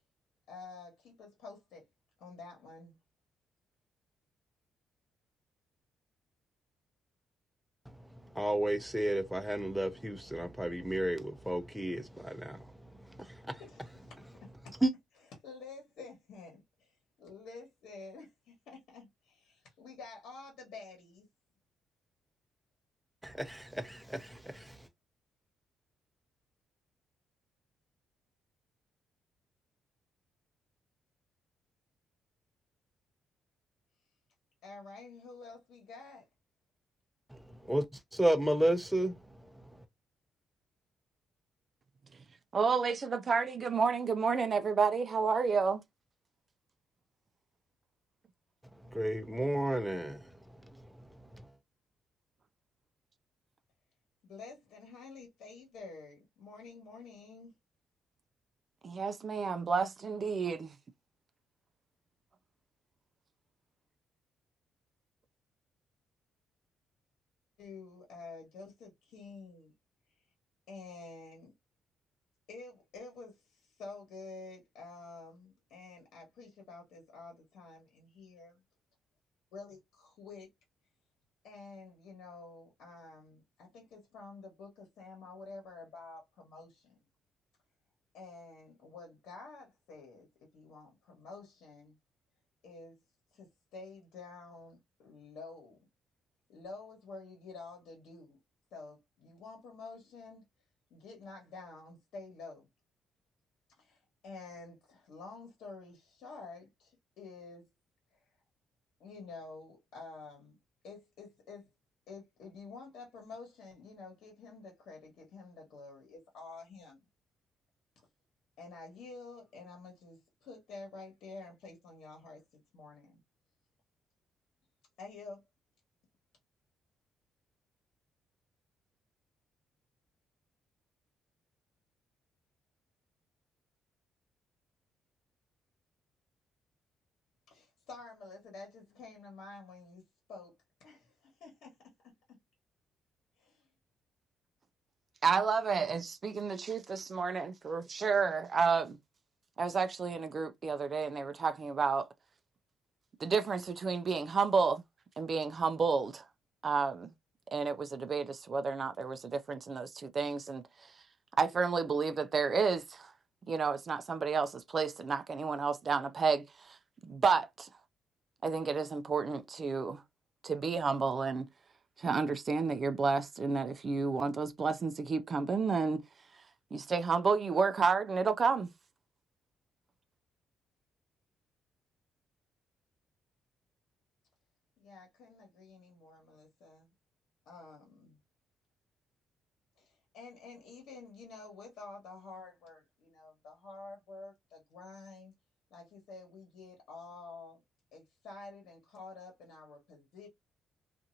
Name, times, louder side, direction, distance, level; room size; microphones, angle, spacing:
voice 1, 0.5-1.8 2.2-3.0 13.6-14.7 15.4-21.3 34.6-36.3 54.2-57.5 67.6-69.7 70.7-71.5 72.5-78.6 79.5-80.5 81.4-87.0 88.1-92.0 92.6-93.0 93.3-95.9 96.5-98.4 98.7-100.5 100.9-102.7 103.8-107.7 108.1-108.2 109.0-110.6 110.8-111.7 112.1-117.0 118.6-123.2 125.0-125.4 137.5-140.6 140.8-142.4 143.4-143.7 184.8-186.9 187.4-188.2 189.8-195.3 195.7-197.6 197.9-200.3, left 3 dB, 80° left, 1.2 m, -50 dB
voice 2, 7.9-13.6 14.8-14.9 23.2-24.9 37.3-37.9 38.1-39.8 48.9-50.4 50.7-51.5, right 1 dB, 5° right, 0.6 m, -33 dB
voice 3, 42.5-45.8 58.8-60.8 145.2-149.0 149.6-152.1 153.2-154.8 155.2-156.2 156.6-157.1 157.5-160.6 161.4-163.1 163.5-166.8 167.0-167.7 168.4-170.0 170.4-171.5 172.0-176.0 176.7-178.7, right 5 dB, 45° right, 0.4 m, -31 dB
2.7 x 2.5 x 2.5 m
cardioid pair, 90°, 0 cm